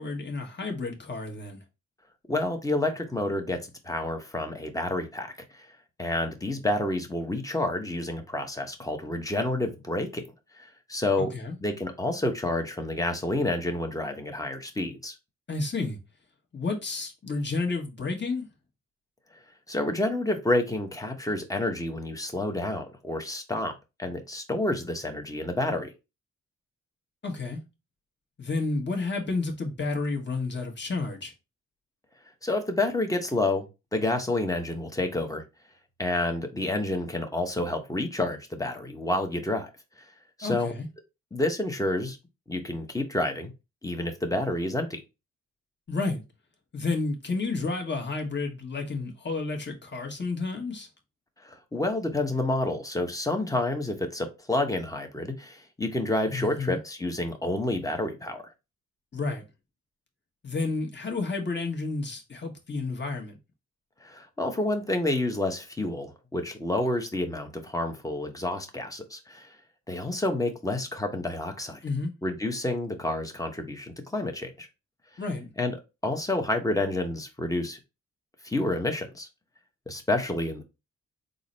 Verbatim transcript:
stored in a hybrid car then? Well, the electric motor gets its power from a battery pack, and these batteries will recharge using a process called regenerative braking. So Okay, they can also charge from the gasoline engine when driving at higher speeds. I see. What's regenerative braking? So regenerative braking captures energy when you slow down or stop, and it stores this energy in the battery. Okay. Then what happens if the battery runs out of charge? So if the battery gets low, the gasoline engine will take over, and the engine can also help recharge the battery while you drive. So Okay, this ensures you can keep driving even if the battery is empty. right. Then can you drive a hybrid like an all electric car sometimes? Well, depends on the model. So sometimes if it's a plug-in hybrid, you can drive short Hmm. trips using only battery power. Right. Then how do hybrid engines help the environment? Well, for one thing, they use less fuel, which lowers the amount of harmful exhaust gases. They also make less carbon dioxide, Hmm. reducing the car's contribution to climate change. Right. And also, hybrid engines produce fewer emissions, especially in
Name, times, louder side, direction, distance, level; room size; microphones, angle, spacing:
voice 1, 0.0-1.6 11.2-11.5 15.5-16.0 16.5-18.4 27.2-27.6 28.4-31.3 40.4-40.9 45.9-46.2 46.7-50.9 56.3-56.8 59.1-59.4 60.4-63.3 71.8-72.1 75.2-75.5, left 3 dB, 35° left, 1.2 m, -31 dB
voice 2, 2.3-3.6 3.8-5.7 6.0-10.2 10.6-11.3 11.6-15.1 19.7-23.7 24.0-25.9 32.4-33.6 33.9-35.4 36.0-39.7 40.4-40.7 41.3-42.2 42.5-43.5 43.8-45.0 51.4-58.4 64.0-69.5 69.9-71.8 72.2-74.7 75.6-75.8 76.0-77.8 78.4-79.3 79.9-80.6, left 2 dB, 10° left, 0.9 m, -29 dB
3.8 x 2.1 x 3.9 m
cardioid pair, 60°, 33 cm